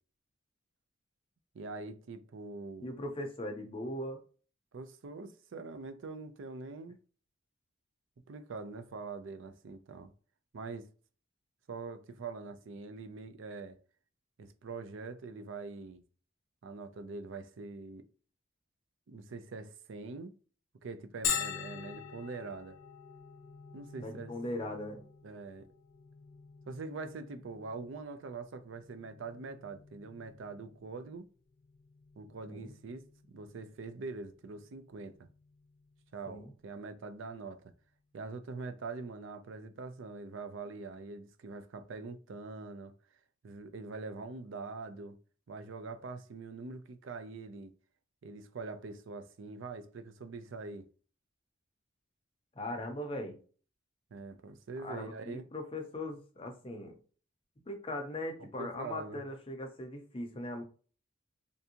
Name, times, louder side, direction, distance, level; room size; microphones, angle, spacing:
voice 1, 1.5-2.9 4.7-7.0 8.3-10.1 10.5-10.9 11.7-13.8 14.4-16.0 16.6-18.1 19.1-20.3 20.8-22.8 23.7-24.3 25.2-25.7 26.7-31.3 32.2-35.3 36.1-37.6 38.1-42.9 43.4-45.2 45.5-47.7 48.2-50.9 54.1-55.5 58.4-59.2, right 3 dB, 65° right, 0.5 m, -44 dB
voice 2, 2.8-4.2 24.0-25.0 32.5-32.7 36.3-36.5 52.5-53.4 54.8-57.0 57.7-60.6, left 1 dB, 30° left, 0.6 m, -39 dB
Bell, 21.2-36.7, left 7 dB, 75° left, 0.7 m, -44 dB
3.4 x 2.6 x 2.8 m
head